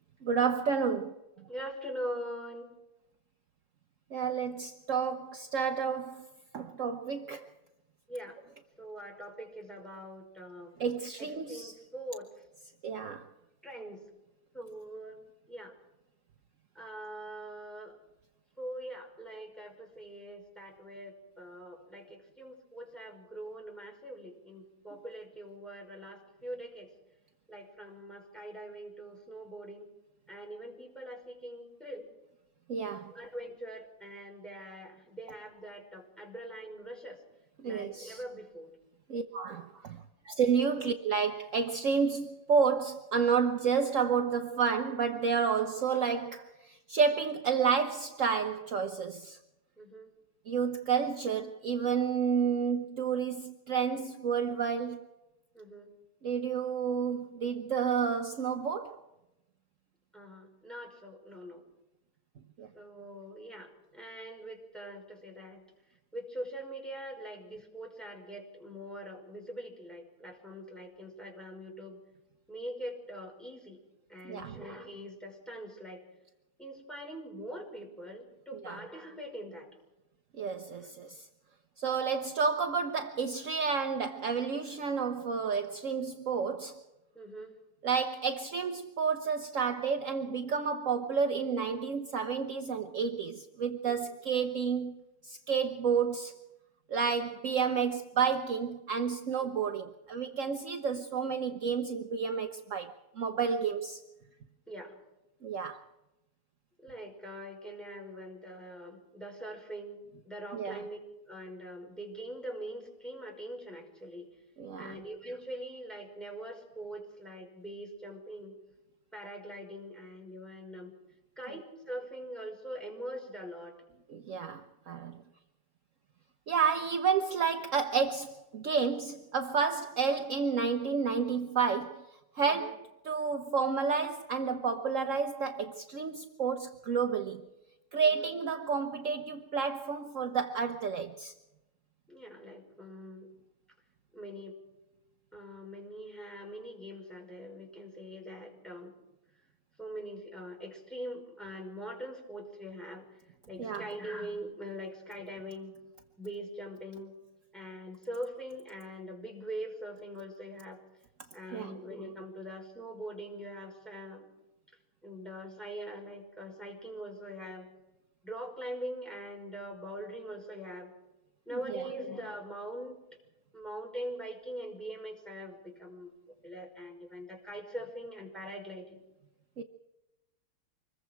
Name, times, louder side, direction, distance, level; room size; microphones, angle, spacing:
voice 1, 0.2-1.1 4.1-6.3 6.5-7.5 10.8-11.7 12.8-13.3 32.7-33.1 37.6-38.2 39.1-40.0 40.2-49.4 50.5-55.1 56.2-59.0 62.6-62.7 74.3-74.6 78.5-78.8 80.4-81.3 81.8-86.8 87.8-95.0 95.2-96.4 96.9-104.0 105.4-105.8 110.5-110.8 114.6-115.0 124.1-125.2 126.5-132.1 132.3-137.5 137.9-141.3 153.6-153.9 161.5-161.7 171.5-171.8 179.6-179.7, right 6 dB, 50° right, 0.9 m, -30 dB
voice 2, 1.5-2.7 8.1-8.4 8.8-10.8 11.2-12.3 13.6-14.0 14.5-15.2 15.5-15.8 16.7-18.0 18.6-26.9 27.5-29.9 30.3-32.1 33.1-37.2 37.6-38.7 39.5-39.9 49.8-50.1 55.5-55.9 60.1-61.6 62.7-65.6 66.1-72.0 72.5-73.8 74.1-76.0 76.6-79.7 80.8-80.9 87.1-87.5 93.8-94.0 99.4-99.5 104.7-105.0 106.8-110.0 110.3-111.0 111.3-114.3 114.8-118.6 119.1-121.0 121.4-123.8 132.5-132.7 138.0-138.3 142.1-143.3 144.1-144.6 145.3-148.9 149.8-153.2 153.5-155.8 156.2-157.2 157.5-160.8 161.3-164.3 165.0-167.7 168.2-170.9 171.5-173.0 173.5-176.1 176.4-179.0, equal, ahead, 5.4 m, -43 dB
26.0 x 22.0 x 4.6 m
omnidirectional pair, 2.4 m